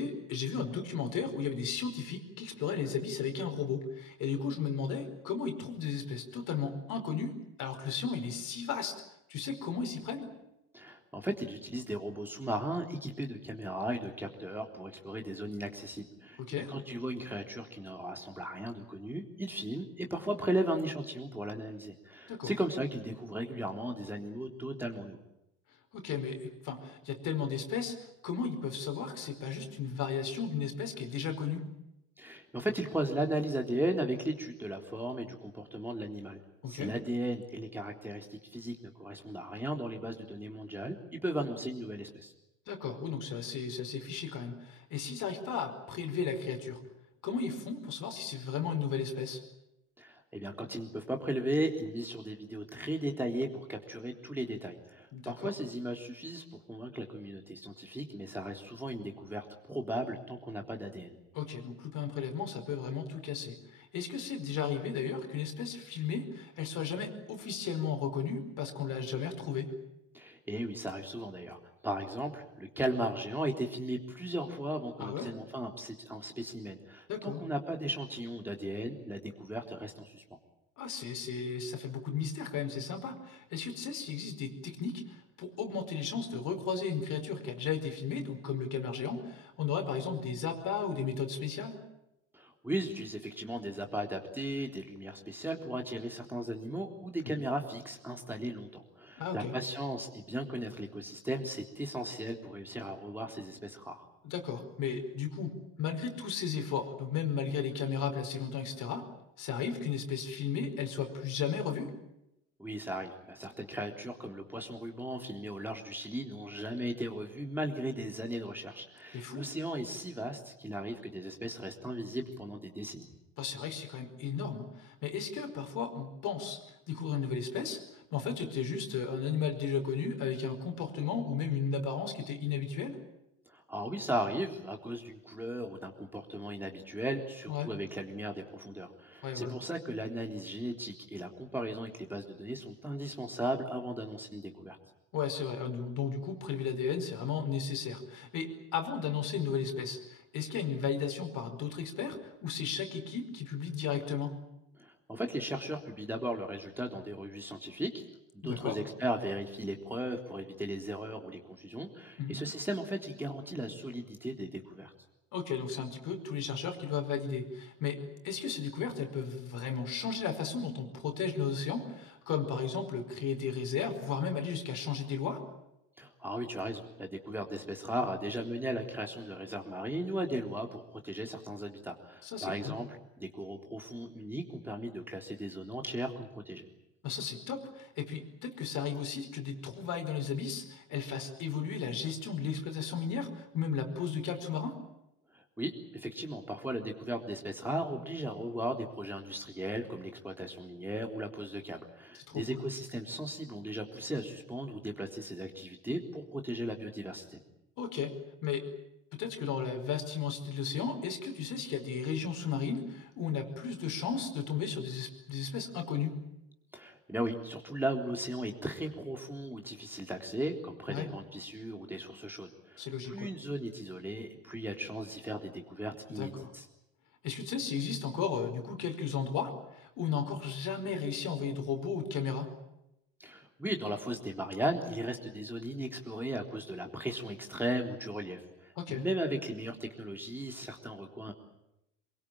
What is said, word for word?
Et j'ai vu un documentaire où il y avait des scientifiques qui exploraient les abysses avec un robot. Et du coup, je me demandais comment ils trouvent des espèces totalement inconnues alors que l'océan il est si vaste. Tu sais comment ils s'y prennent? En fait, ils utilisent des robots sous-marins équipés de caméras et de capteurs pour explorer des zones inaccessibles. Ok. Et quand ils voient une créature qui ne rassemble à rien de connu, ils filment et parfois prélèvent un échantillon pour l'analyser. C'est D'accord. comme ça qu'ils découvrent régulièrement des animaux totalement nouveaux. Ok, mais enfin, il y a tellement d'espèces, comment ils peuvent savoir que c'est pas juste une variation d'une espèce qui est déjà connue? Mais en fait, ils croisent l'analyse A D N avec l'étude de la forme et du comportement de l'animal. Ok. Si l'A D N et les caractéristiques physiques ne correspondent à rien dans les bases de données mondiales, ils peuvent annoncer une nouvelle espèce. D'accord, oui, donc c'est assez, c'est assez fiché quand même. Et s'ils n'arrivent pas à prélever la créature, comment ils font pour savoir si c'est vraiment une nouvelle espèce? Eh bien, quand ils ne peuvent pas prélever, ils misent sur des vidéos très détaillées pour capturer tous les détails. Parfois, D'accord. ces images suffisent pour convaincre la communauté scientifique, mais ça reste souvent une découverte probable tant qu'on n'a pas d'A D N. Ok, donc louper un prélèvement, ça peut vraiment tout casser. Est-ce que c'est déjà arrivé d'ailleurs qu'une espèce filmée, elle soit jamais officiellement reconnue parce qu'on l'a jamais retrouvée? Et oui, ça arrive souvent d'ailleurs. Par exemple, le calmar géant a été filmé plusieurs fois avant qu'on Ah ouais? obtienne enfin un, psé- un spécimen. Tant qu'on D'accord. n'a pas d'échantillon ou d'A D N, la découverte reste en suspens. Ah, c'est, c'est, ça fait beaucoup de mystère quand même, c'est sympa. Est-ce que tu sais s'il existe des techniques pour augmenter les chances de recroiser une créature qui a déjà été filmée, donc comme le calmar géant? On aurait par exemple des appâts ou des méthodes spéciales? Oui, ils utilisent effectivement des appâts adaptés, des lumières spéciales pour attirer certains animaux ou des caméras fixes installées longtemps. Ah ok. La patience et bien connaître l'écosystème, c'est essentiel pour réussir à revoir ces espèces rares. D'accord. Mais du coup, malgré tous ces efforts, donc même malgré les caméras placées longtemps, et cetera, ça arrive qu'une espèce filmée, elle soit plus jamais revue? Oui, ça arrive. Bah, certaines créatures, comme le poisson ruban filmé au large du Chili, n'ont jamais été revues malgré des années de recherche. C'est fou. L'océan est si vaste qu'il arrive que des espèces restent invisibles pendant des décennies. Bah, c'est vrai que c'est quand même énorme. Mais est-ce que parfois on pense découvrir une nouvelle espèce, mais en fait c'était juste euh, un animal déjà connu avec un comportement ou même une apparence qui était inhabituelle? Alors oui, ça arrive à cause d'une couleur ou d'un comportement inhabituel, Ouais, surtout avec la lumière des profondeurs. ouais, C'est voilà. pour ça que l'analyse génétique et la comparaison avec les bases de données sont indispensables avant d'annoncer une découverte. Ouais, c'est vrai. Ah, Donc, donc, du coup, prélever l'A D N, c'est vraiment nécessaire. Mais avant d'annoncer une nouvelle espèce, est-ce qu'il y a une validation par d'autres experts ou c'est chaque équipe qui publie directement? En fait, les chercheurs publient d'abord leurs résultats dans des revues scientifiques, d'autres D'accord. experts vérifient les preuves pour éviter les erreurs ou les confusions, et ce Mhm. système, en fait, il garantit la solidité des découvertes. Ok, donc c'est un petit peu tous les chercheurs qui doivent valider. Mais est-ce que ces découvertes, elles peuvent vraiment changer la façon dont on protège nos océans, comme par exemple créer des réserves, voire même aller jusqu'à changer des lois? Ah oui, tu as raison, la découverte d'espèces rares a déjà mené à la création de réserves marines ou à des lois pour protéger certains habitats. Ça, Par c'est cool. exemple, des coraux profonds uniques ont permis de classer des zones entières comme protégées. Ah, ça, c'est top. Et puis, peut-être que ça arrive aussi que des trouvailles dans les abysses, elles fassent évoluer la gestion de l'exploitation minière, ou même la pose de câbles sous-marins? Oui, effectivement, parfois la découverte d'espèces rares oblige à revoir des projets industriels comme l'exploitation minière ou la pose de câbles. C'est trop Des cool. écosystèmes sensibles ont déjà poussé à suspendre ou déplacer ces activités pour protéger la biodiversité. Ok, mais peut-être que dans la vaste immensité de l'océan, est-ce que tu sais s'il y a des régions sous-marines où on a plus de chances de tomber sur des, es- des espèces inconnues? Eh bien oui, surtout là où l'océan est très profond ou difficile d'accès, comme près des Ouais, grandes fissures ou des sources chaudes. c'est logique, Plus ouais. une zone est isolée, plus il y a de chances d'y faire des découvertes D'accord. inédites. Est-ce que tu sais s'il existe encore, euh, du coup, quelques endroits où on n'a encore jamais réussi à envoyer de robots ou de caméras? Oui, dans la fosse des Mariannes, il reste des zones inexplorées à cause de la pression extrême ou du relief. Ok. Même avec les meilleures technologies, certains recoins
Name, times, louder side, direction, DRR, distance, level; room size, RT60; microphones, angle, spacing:
voice 1, 0.0-9.0 9.3-10.3 16.4-16.7 22.3-22.5 25.9-31.7 36.6-36.9 42.7-46.8 47.2-49.4 55.1-55.5 61.3-69.7 75.0-75.3 77.1-77.4 80.8-91.8 99.2-99.5 104.2-109.0 109.4-111.9 119.1-119.5 123.4-133.0 137.5-137.7 139.2-139.5 145.1-154.3 158.4-158.8 162.2-162.4 165.3-175.4 182.2-182.7 187.0-194.7 202.3-202.7 207.8-208.1 208.4-208.7 209.1-216.1 220.9-221.1 222.8-223.3 226.1-226.5 227.2-232.5 238.8-239.0, left 7 dB, 55° left, 6 dB, 5.0 m, -35 dB
voice 2, 10.7-16.4 16.7-25.2 32.2-36.4 36.7-42.3 50.0-61.2 70.1-80.2 92.3-104.0 112.6-123.1 133.5-144.8 154.8-158.0 158.3-164.9 176.0-182.9 183.2-186.7 195.3-207.4 216.7-226.7 233.2-241.3, right 1 dB, 5° right, 3 dB, 3.7 m, -37 dB
23.0 x 22.5 x 8.9 m, 0.85 s
hypercardioid pair, 85°, 35 cm